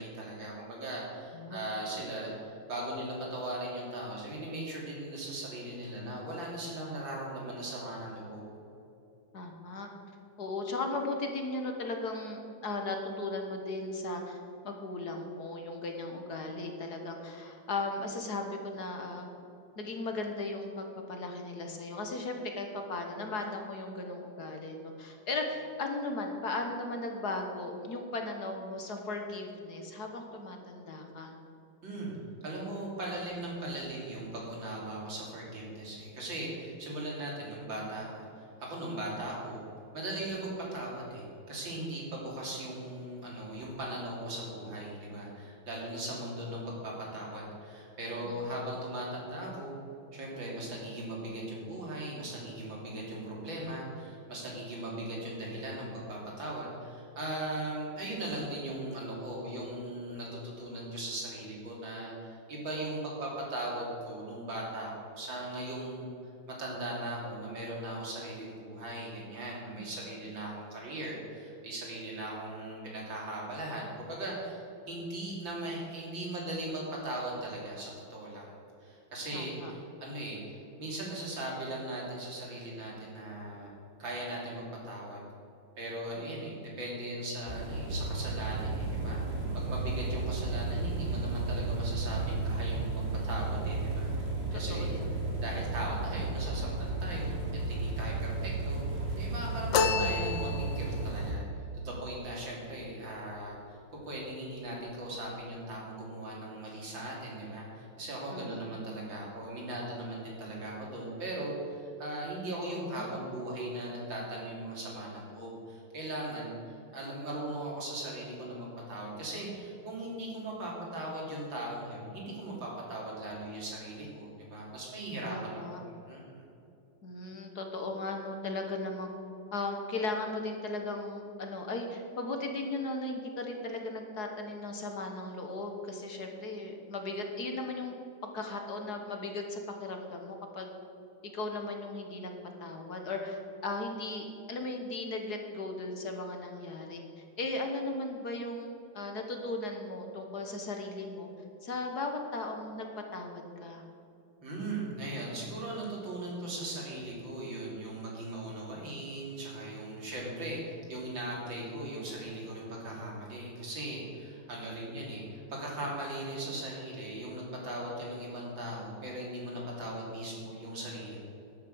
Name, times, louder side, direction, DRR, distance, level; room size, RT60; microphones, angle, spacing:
voice 1, 0.0-2.3 2.7-8.5 31.8-32.1 32.4-39.6 39.9-49.8 50.1-66.1 66.5-83.7 84.0-85.3 85.8-94.9 95.4-97.4 97.7-98.8 99.2-126.3 154.4-171.2, right 1 dB, 65° right, -3 dB, 3.8 m, -39 dB
voice 2, 1.3-1.7 9.3-9.9 10.4-14.4 14.6-19.3 19.8-31.3 48.3-48.5 69.8-70.0 79.3-79.7 94.5-95.1 108.3-108.6 112.8-113.2 125.2-125.8 127.0-129.1 129.5-140.7 141.2-142.3 142.6-147.0 147.4-151.3 151.6-153.8, left 2 dB, 55° left, 4 dB, 1.7 m, -37 dB
sound 1, 87.5-101.3, right 3 dB, 30° right, 2.0 m, -33 dB
sound 2, 99.7-101.0, left 5 dB, 70° left, 1.5 m, -29 dB
11.5 x 8.7 x 7.9 m, 2.8 s
omnidirectional pair, 2.2 m